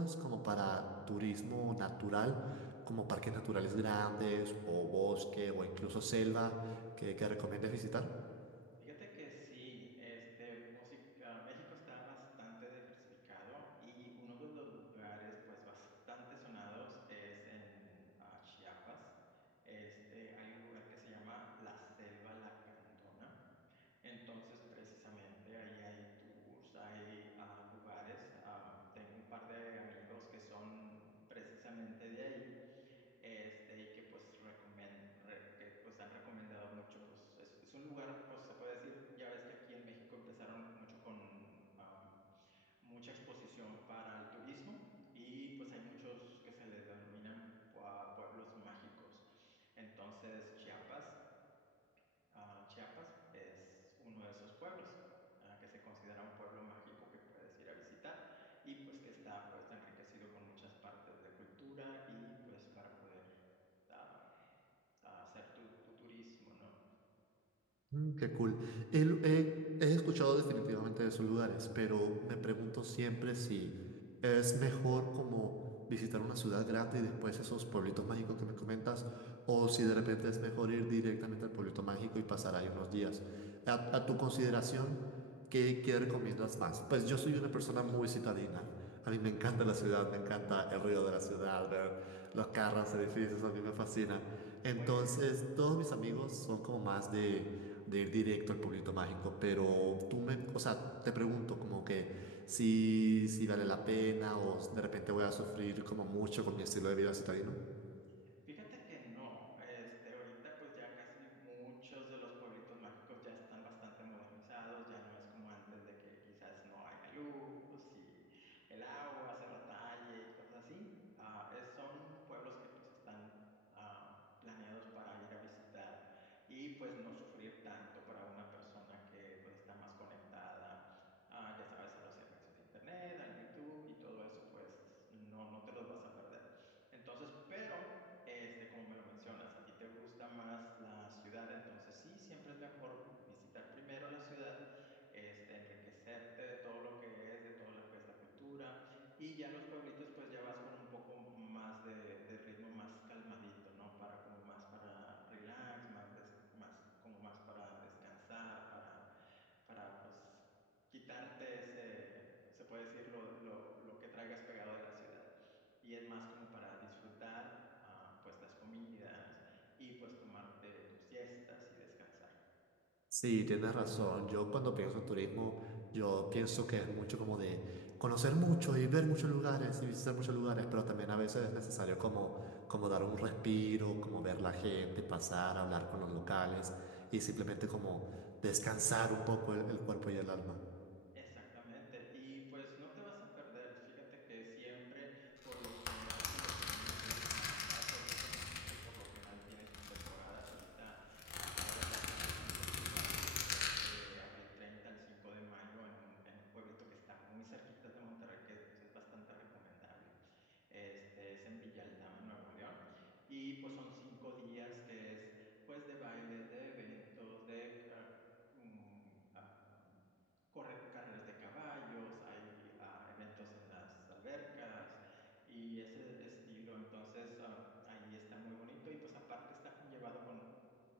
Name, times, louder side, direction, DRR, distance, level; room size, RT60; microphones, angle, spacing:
voice 1, 0.0-8.1 67.9-69.5 69.8-73.7 74.2-75.5 75.9-85.0 85.5-88.7 89.0-107.6 173.1-175.5 175.9-190.6, right 3 dB, 65° right, 9 dB, 0.5 m, -37 dB
voice 2, 8.8-23.3 23.7-44.7 45.1-47.4 47.7-51.1 52.3-55.0 55.4-63.4 63.9-64.6 65.0-66.7 89.7-89.8 94.8-95.1 108.5-120.9 121.2-123.3 123.7-124.1 124.4-137.9 138.3-160.4 160.9-167.5 167.8-172.3 191.1-218.0 218.5-220.0 220.5-230.4, right 1 dB, 40° right, -2 dB, 1.4 m, -55 dB
sound 1, 195.4-199.2 199.5-200.6 201.2-203.9, left 5 dB, 50° left, 0.8 m, -42 dB
16.5 x 6.6 x 2.4 m, 2.6 s
head